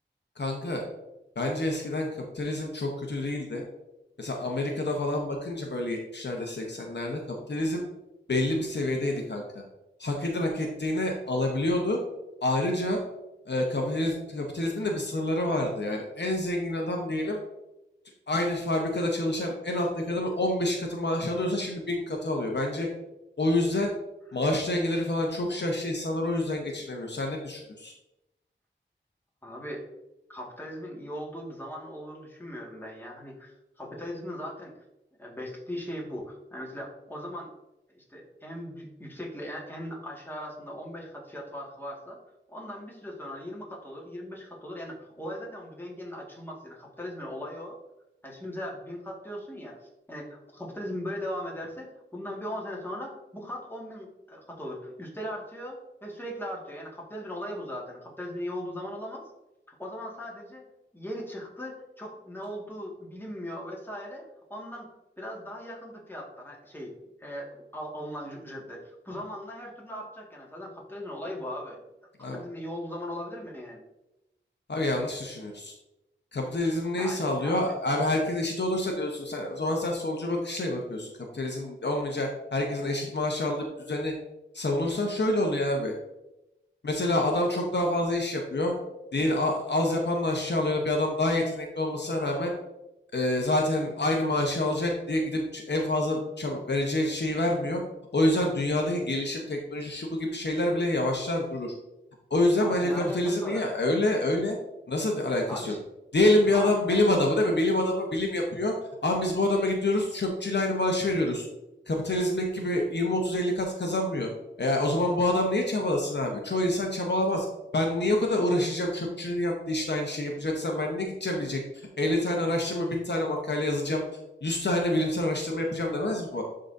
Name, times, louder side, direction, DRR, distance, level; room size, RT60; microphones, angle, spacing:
voice 1, 0.4-0.8 1.4-2.1 2.3-3.6 4.2-7.2 7.5-7.8 8.3-9.4 10.0-12.0 12.4-13.0 13.5-17.4 18.3-22.9 23.4-23.9 24.3-27.9 72.2-72.4 74.7-75.7 76.3-84.1 84.5-85.9 86.8-88.7 89.1-92.5 93.1-97.8 98.1-101.7 102.3-104.6 104.9-105.7 106.1-108.7 109.0-111.5 111.9-114.3 114.6-117.5 117.7-121.6 122.0-124.0 124.4-126.4, left 1 dB, 60° left, 1 dB, 0.9 m, -27 dB
voice 2, 29.4-29.8 30.3-33.5 33.8-34.7 35.2-37.5 37.9-42.2 42.5-47.8 48.2-49.8 50.1-51.9 52.1-59.2 59.8-60.6 60.9-64.9 65.2-66.9 67.2-68.8 69.0-71.8 72.2-73.8 77.0-77.6 102.6-103.7 105.5-105.8 106.5-107.1, equal, 10° left, -3 dB, 1.8 m, -38 dB
10.5 x 3.9 x 2.6 m, 0.93 s
wide cardioid pair, 65°, 20 cm